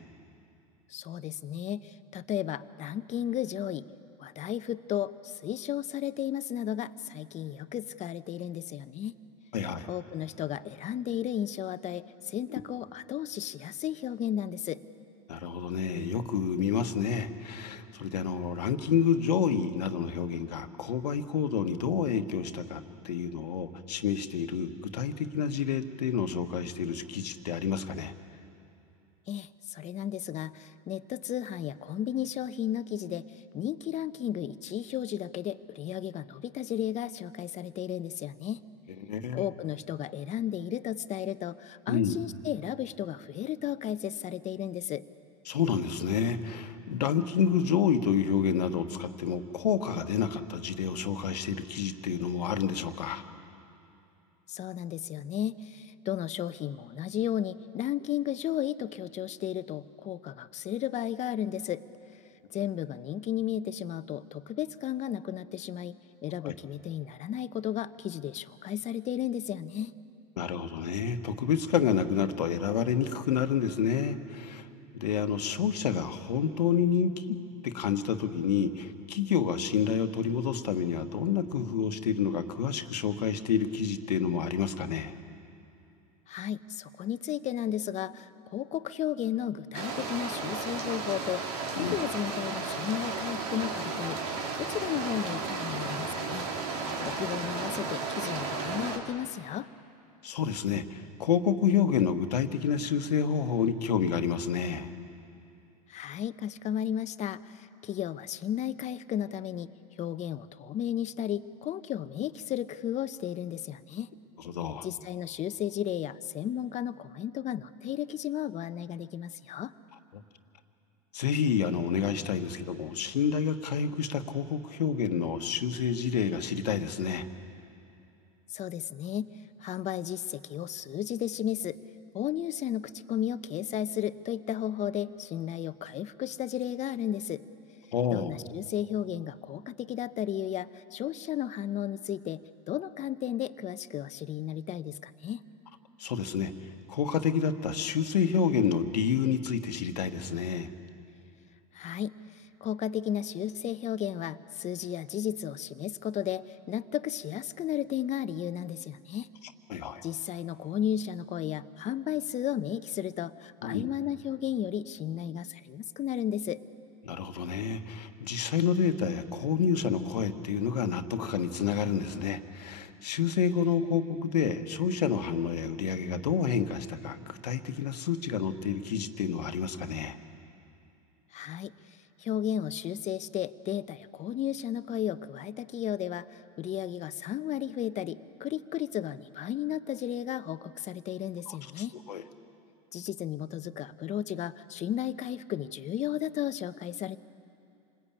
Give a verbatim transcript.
そうですね。例えば、ランキング上位、話題沸騰、推奨されていますなどが最近よく使われているんですよね。はいはい。多くの人が選んでいる印象を与え、選択を後押ししやすい表現なんです。なるほどね。よく見ますね。それであの、ランキング上位などの表現が購買行動にどう影響したかっていうのを示している具体的な事例っていうのを紹介している記事ってありますかね。ええ、それなんですが、ネット通販やコンビニ商品の記事で人気ランキングいちい表示だけで売り上げが伸びた事例が紹介されているんですよね。へ多くえ。の人が選んでいると伝えると、うん。安心して選ぶ人が増えると解説されているんです。そうなんですね。ランキング上位という表現などを使っても効果が出なかった事例を紹介している記事っていうのもあるんでしょうか。そうなんですよね。どの商品も同じようにランキング上位と強調していると効果が薄れる場合があるんです。全部が人気に見えてしまうと特別感がなくなってしまい、選ぶはい。決め手にならないことが記事で紹介されているんですよね。なるほどね。特別感がなくなると選ばれにくくなるんですね。で、あの、消費者が本当に人気って感じたときに、企業が信頼を取り戻すためにはどんな工夫をしているのか詳しく紹介している記事っていうのもありますかね。はい、そこについてなんですが、広告表現の具体的な修正方法と企業全体の信頼回復の取り組み、どちらの方に興味がありますかね。ご希望に合わせて記事にご案内できますよ。そうですね。広告表現の具体的な修正方法に興味がありますね。はい、かしこまりました。企業は信頼回復のために表現を透明にしたり、根拠を明記する工夫をしているんですよね。なるほど。実際の修正事例や専門家のコメントが載っている記事もご案内ができますよ。ぜひ、あの、お願いしたいんですけども、信頼が回復した広告表現の修正事例が知りたいですね。そうですね。販売実績を数字で示す、購入者の口コミを掲載するといった方法で信頼を回復した事例があるんです。どんな修お正表現が効果的だった理由や消費者の反応についてどの観点で詳しくお知りになりたいですかね。そうですね。効果的だった修正表現の理由について知りたいですね。はい。効果的な修正表現は数字や事実を示すことで納得しやすくなる点が理由なんですよね。はいはい。実際の購入者の声や販売数を明記すると、うん。曖昧な表現より信頼がされやすくなるんです。なるほどね。実際のデータや購入者の声っていうのが納得感につながるんですね。修正後の広告で消費者の反応や売り上げがどう変化したか、具体的な数値が載っている記事っていうのはありますかね。はい。表現を修正してデータや購入者の声を加えた企業では、売上がさん割増えたり、クリック率がにばいになった事例が報告されているんですよね。すごい。事実に基づくアプローチが信頼回復に重要だと紹介され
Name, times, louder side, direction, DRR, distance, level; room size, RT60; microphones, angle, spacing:
voice 1, 0.9-3.8 4.2-9.1 9.9-14.8 29.3-38.6 39.3-45.0 54.5-61.8 62.5-66.0 66.2-70.0 86.3-94.2 94.6-96.5 96.8-99.7 105.9-109.7 110.0-114.1 114.8-119.7 128.5-129.3 129.6-131.8 132.1-137.4 138.1-145.4 151.7-159.3 160.0-166.6 181.3-181.7 182.2-192.0 192.9-197.2, left 11 dB, 35° left, 13 dB, 0.9 m, -34 dB
voice 2, 9.5-9.9 15.3-28.1 39.0-39.5 41.9-42.1 45.5-53.2 66.4-66.5 70.4-74.7 74.9-77.4 77.6-85.1 91.8-91.9 97.0-97.2 100.2-104.9 114.4-114.9 121.1-127.3 137.9-138.3 146.0-146.5 146.9-150.7 159.7-160.0 163.6-163.9 167.0-180.2 191.5-192.2, left 7 dB, 85° left, 8 dB, 1.4 m, -29 dB
sound 1, 89.7-99.0, right 4 dB, 75° right, 3.4 m, -34 dB
28.0 x 20.5 x 8.7 m, 2.8 s
hypercardioid pair, 100°, 20 cm